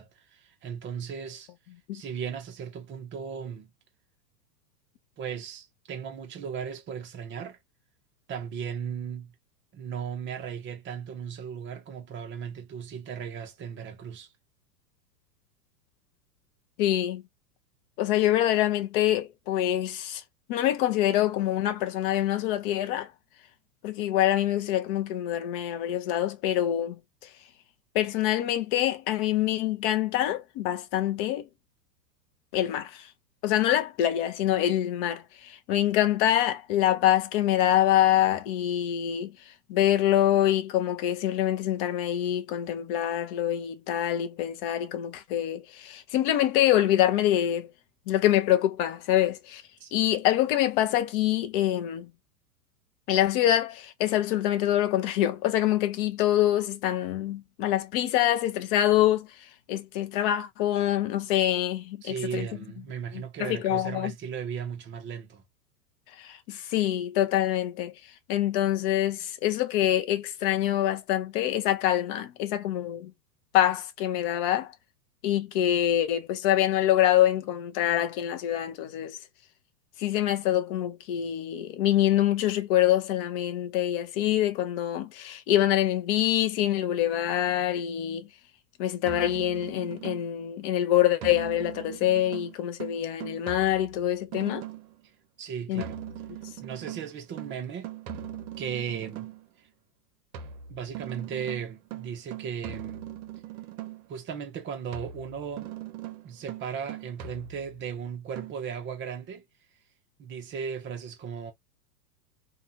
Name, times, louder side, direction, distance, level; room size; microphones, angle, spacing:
voice 1, 0.0-1.5 1.9-3.7 5.2-7.6 8.3-9.3 9.7-14.3 49.8-49.9 62.0-65.4 95.4-96.0 96.6-97.9 98.6-99.3 99.6-99.7 100.7-103.1 104.1-105.7 106.2-109.4 110.2-111.5, right 7 dB, 25° right, 0.8 m, -36 dB
voice 2, 16.8-17.2 18.0-20.2 20.5-23.1 23.8-27.0 27.9-31.5 32.5-33.1 33.4-39.3 39.7-47.7 48.1-49.6 49.9-52.1 53.1-59.3 59.7-62.5 63.1-64.1 66.2-67.9 68.3-73.1 73.5-74.7 75.2-79.2 80.0-88.3 88.8-94.6 95.7-95.8, left 12 dB, 35° left, 0.5 m, -25 dB
sound 1, 89.0-90.5 91.2-95.0 95.8-99.5 100.3-104.2 104.9-107.9 108.4-108.5, right 10 dB, 60° right, 0.8 m, -40 dB
2.8 x 2.3 x 2.5 m
hypercardioid pair, 120°, 50 cm